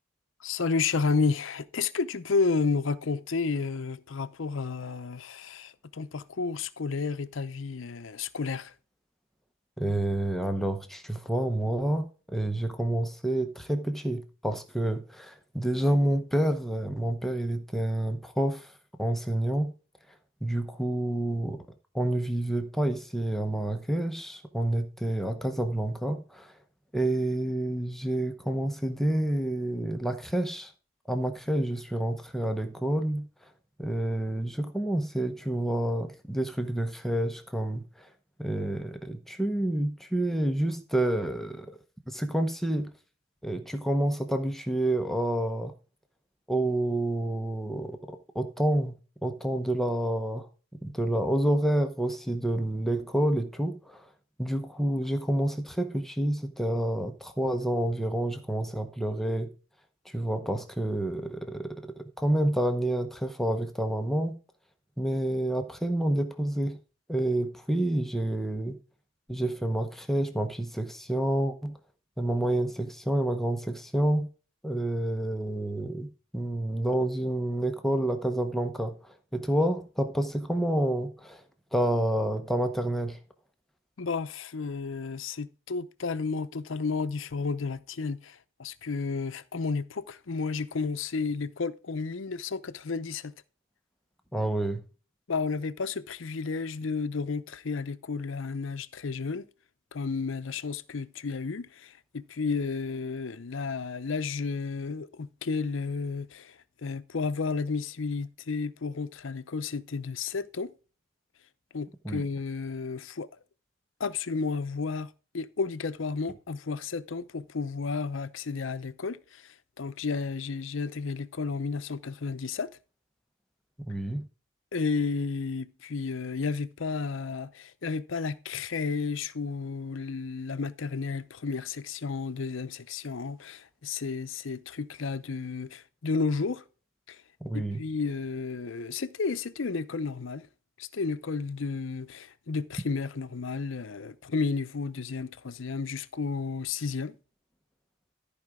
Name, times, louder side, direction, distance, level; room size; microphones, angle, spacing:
voice 1, 0.4-8.7 84.0-93.3 95.3-99.5 99.9-110.7 111.7-113.3 114.0-122.7 124.7-136.6 137.1-137.2 137.5-140.5 140.8-147.2, left 4 dB, 65° left, 0.6 m, -32 dB
voice 2, 9.8-18.7 19.0-19.7 20.4-21.6 21.9-26.5 26.9-30.7 31.1-33.5 33.8-38.1 38.4-41.8 42.1-42.9 43.4-45.7 46.5-50.5 50.8-54.1 54.4-59.5 60.0-64.3 65.0-66.8 67.1-68.8 69.3-71.8 72.2-74.3 74.6-81.4 81.7-83.2 94.3-94.8 112.0-112.2 123.8-124.3 137.4-137.8, right 1 dB, ahead, 0.8 m, -29 dB
14.0 x 5.0 x 3.6 m
head